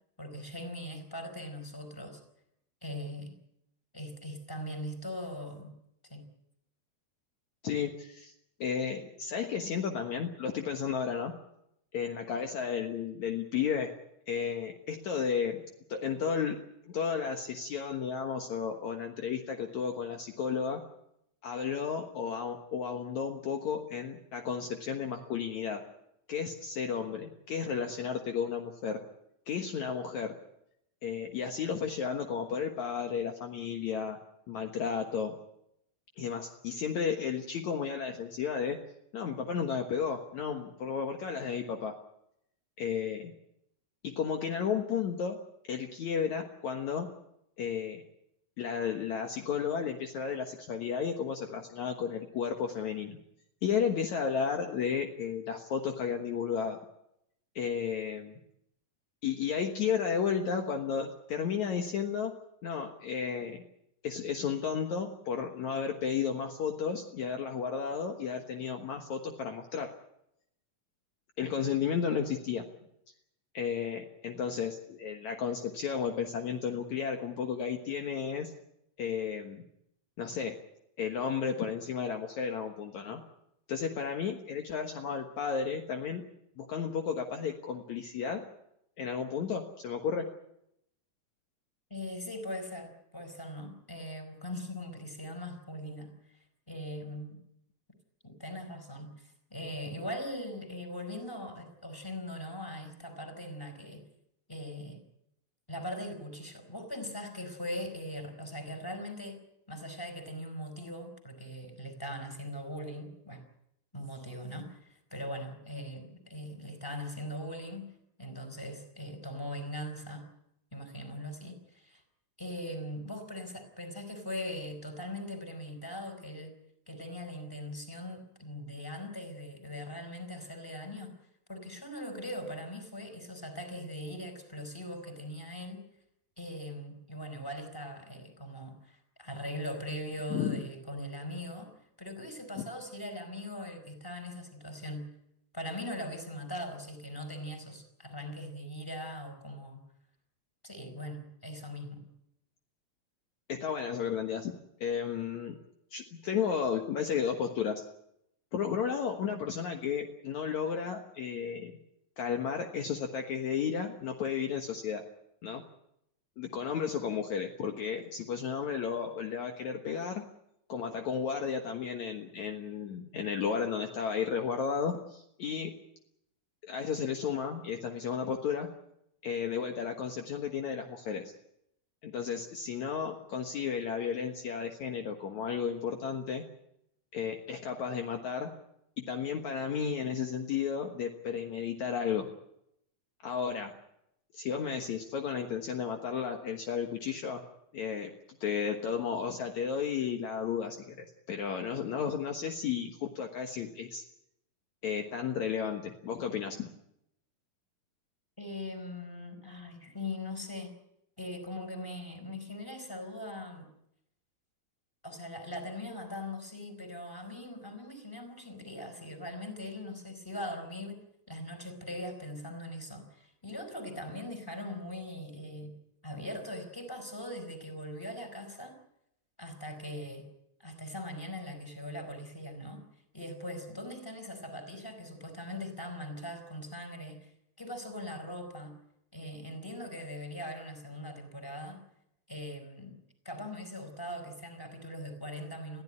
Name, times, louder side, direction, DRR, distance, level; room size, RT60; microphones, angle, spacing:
voice 1, 0.2-2.2 2.8-3.4 3.9-5.8 6.0-6.3 91.9-96.1 96.7-97.4 98.2-104.0 104.5-105.0 105.7-109.4 109.7-113.4 113.9-117.9 118.2-120.3 120.7-122.0 122.4-126.5 126.9-131.1 131.5-135.8 136.4-141.7 142.0-145.1 145.5-149.8 150.6-152.1 208.4-210.7 211.2-213.7 215.0-221.0 221.3-225.7 226.0-228.8 229.4-230.3 230.6-232.8 233.1-237.3 237.6-238.8 239.1-241.8 242.3-243.0 243.2-245.8, left 1 dB, 5° left, 6 dB, 4.3 m, -40 dB
voice 2, 7.6-8.3 8.6-11.3 11.9-13.9 14.3-15.6 15.9-16.6 16.9-20.8 21.4-25.8 26.3-29.0 29.5-30.3 31.0-34.2 34.5-35.4 36.2-38.8 39.1-41.9 42.8-43.3 44.0-45.4 45.7-47.1 47.6-48.0 48.6-53.2 53.6-56.8 57.6-58.4 59.2-62.3 62.6-63.6 64.0-69.9 71.4-72.6 73.5-78.5 79.0-79.6 80.2-80.6 81.0-83.2 83.7-86.2 86.6-88.5 89.0-90.3 140.3-140.6 153.5-154.5 154.8-155.6 155.9-157.8 158.5-161.7 162.2-165.0 165.4-165.6 166.4-170.2 170.7-175.7 176.6-178.7 179.2-181.3 182.0-186.4 187.1-188.5 189.0-192.3 193.2-193.7 194.3-197.4 197.7-198.1 198.4-204.0 204.8-206.7, left 7 dB, 65° left, 4 dB, 2.5 m, -33 dB
22.0 x 15.5 x 9.7 m, 0.78 s
omnidirectional pair, 3.9 m